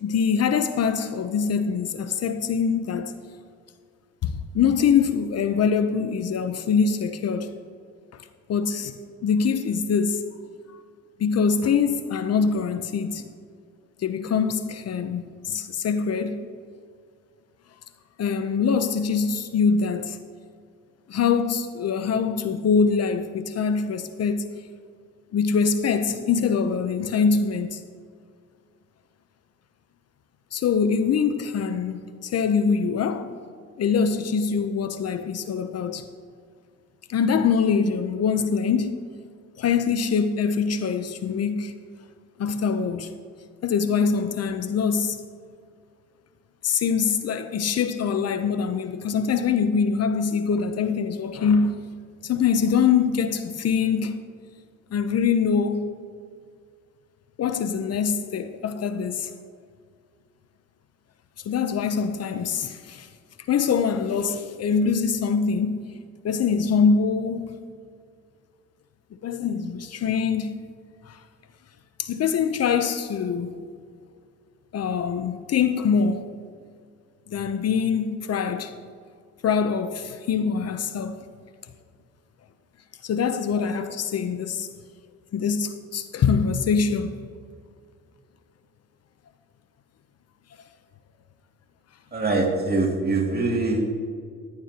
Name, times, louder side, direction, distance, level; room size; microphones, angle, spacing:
voice 1, 0.0-3.2 4.2-7.5 8.1-8.2 8.5-8.9 9.2-10.2 11.2-13.3 14.0-16.5 18.2-20.2 21.1-24.5 25.3-27.8 30.5-33.3 33.8-36.1 37.1-39.1 39.6-41.7 42.4-43.2 43.6-45.2 46.6-51.8 52.2-54.2 54.9-55.9 57.4-59.3 61.4-63.1 63.5-66.0 66.2-67.7 69.2-70.5 71.1-71.2 72.0-73.5 74.7-76.3 77.3-78.8 79.4-81.2 83.0-84.7 85.3-87.2, left 6 dB, 55° left, 0.7 m, -24 dB
voice 2, 92.1-94.0, right 3 dB, 30° right, 2.5 m, -23 dB
14.5 x 11.5 x 2.9 m
cardioid pair, 90°, 30 cm